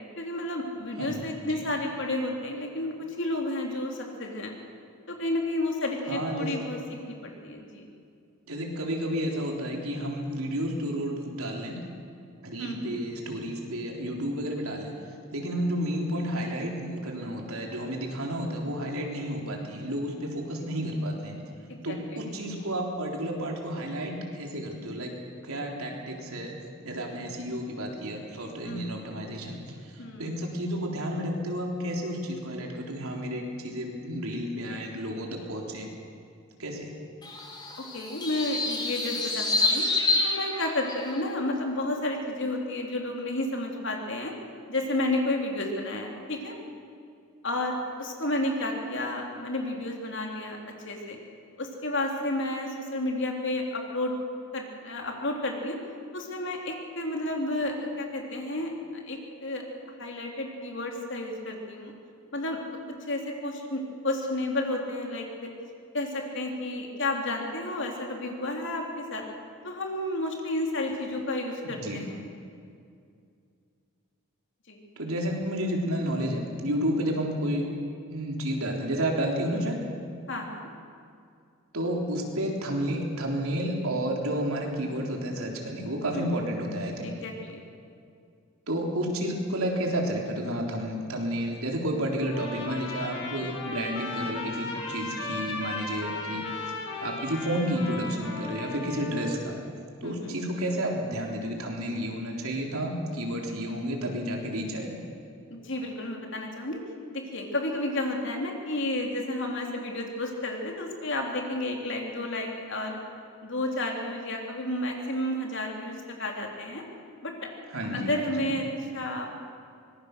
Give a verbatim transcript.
क्योंकि मतलब वीडियोज़ तो इतने सारे पड़े होते हैं, लेकिन कुछ ही लोग हैं जो सक्सेस हैं। तो कहीं न कहीं वो सारी चीज़ें हाँ, थोड़ी जैसे बहुत सीखनी पड़ती हैं। जी। जैसे कभी-कभी ऐसा होता है कि हम वीडियोज़ तो रोज़ डाल लें, रील हुँ, पे, हुँ। स्टोरीज़ पे, यूट्यूब वगैरह पे डाल लें, लेकिन हमें जो मेन पॉइंट हाइलाइट करना होता है, जो हमें दिखाना होता है, वो हाइलाइट नहीं हो पाती हैं। लोग उस पे फ़ोकस नहीं कर पाते हैं। तो एग्ज़ैक्टली। उस चीज़ को आप पर्टिकुलर पार्ट्स को हाइलाइट कैसे करते हो? लाइक क्या टैक्टिक्स है? जैसे आपने एसईओ की बात किया, सॉफ्टवेयर हुँ, इंजन ऑप्टिमाइज़ेशन। तो हुँ। इन सब चीज़ों को ध्यान में रखते हुए आप कैसे उस चीज़ को हाइलाइट करते हो कि हाँ, मेरे चीज़ें रील पे आएँ, लोगों तक पहुँचे? कैसे? ओके, मैं ये ज़रूर बताना चाहूँगी। तो मैं क्या करती हूँ ना, मतलब बहुत सारी चीज़ें होती हैं जो लोग नहीं समझ पाते हैं। जैसे मैंने कोई वीडियोज़ बनाया, ठीक है? और उसको मैंने क्या किया, मैंने वीडियोज़ बना लिया अच्छे से। उसके बाद से मैं सोशल मीडिया पे अपलोड कर अ, अपलोड करती हूँ। तो उसमें मैं एक मतलब अ, क्या कहते हैं अ, एक हाइलाइटेड कीवर्ड्स का यूज़ करती हूँ। मतलब कुछ ऐसे क्वेश्चन क्वेश्चनेबल होते हैं, लाइक कह सकते हैं कि क्या आप जानते हो ऐसा कभी हुआ है आपके साथ? तो हम मोस्टली इन सारी चीज़ों का यूज़ करते जी। हैं। जी। तो जैसे कि मुझे जितना नॉलेज है, यूट्यूब पे जब हम कोई उम, चीज़ डालते हैं, जैसे आप डालती हो ना शायद? हाँ, हाँ। तो उसपे थंबने थंबनेल और जो हमारे कीवर्ड्स होते हैं सर्च करने के, वो काफ़ी इंपॉर्टेंट होते हैं आई थिंक। एग्ज़ैक्टली। तो उस चीज़ को लाइक कैसे आप सेलेक्ट करते हो कि हाँ, थंब थंबनेल जैसे कोई पर्टिकुलर टॉपिक मान लीजिए आप ब्रांडिंग कर रहे हो किसी चीज़ की, मान लीजिए कि आप किसी फ़ोन की प्रोडक्शन कर रहे हो या फिर किसी ड्रेस का। तो हुँ, उस हुँ। चीज़ को कैसे आप ध्यान देते हो कि थंबनेल ये होना चाहिए था, कीवर्ड्स ये होंगे तभी जाके रीच आएगी? जी, बिल्कुल, मैं बताना चाहूँगी। देखिए, कभी-कभी क्या होता है ना कि जैसे हम ऐसे वीडियोज़ पोस्ट कर देते हैं, तो उसपे आप देखेंगे एक लाइक, दो लाइक और दो चार व्यूज़ या कभी मैक्सिमम हज़ार व्यूज़ तक आ जाते हैं। बट हाँ जी, अगर हाँ जी। हमें अच्छा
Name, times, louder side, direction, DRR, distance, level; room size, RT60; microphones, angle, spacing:
voice 1, 0.2-4.5 5.1-6.8 7.1-7.9 12.6-13.0 21.7-22.0 28.7-28.9 30.0-30.3 37.9-39.9 40.2-44.3 44.7-46.6 47.4-50.6 50.9-51.2 51.6-54.1 54.5-55.8 56.1-59.6 60.0-61.9 62.3-62.6 63.1-65.5 65.9-69.2 69.6-72.2 74.7-74.8 80.3-80.7 86.1-86.3 87.0-87.6 100.0-100.4 105.5-106.8 107.1-113.0 113.4-116.8 117.2-117.3 117.9-119.3, left 1 dB, 55° left, 1 dB, 3.3 m, -31 dB
voice 2, 1.0-1.7 6.1-6.5 8.5-11.8 12.4-14.9 15.3-21.4 21.8-25.1 25.4-26.5 26.8-35.9 36.6-36.9 71.6-72.0 75.0-77.7 78.1-79.8 81.7-87.1 88.7-99.6 100.0-105.0 117.7-118.5, equal, 80° right, 0 dB, 3.8 m, -31 dB
sound 1, 37.2-41.2, left 2 dB, 20° left, 2.4 m, -28 dB
Trumpet, 92.2-99.4, left 2 dB, 85° left, 5.0 m, -36 dB
24.5 x 20.0 x 6.8 m, 2.4 s
head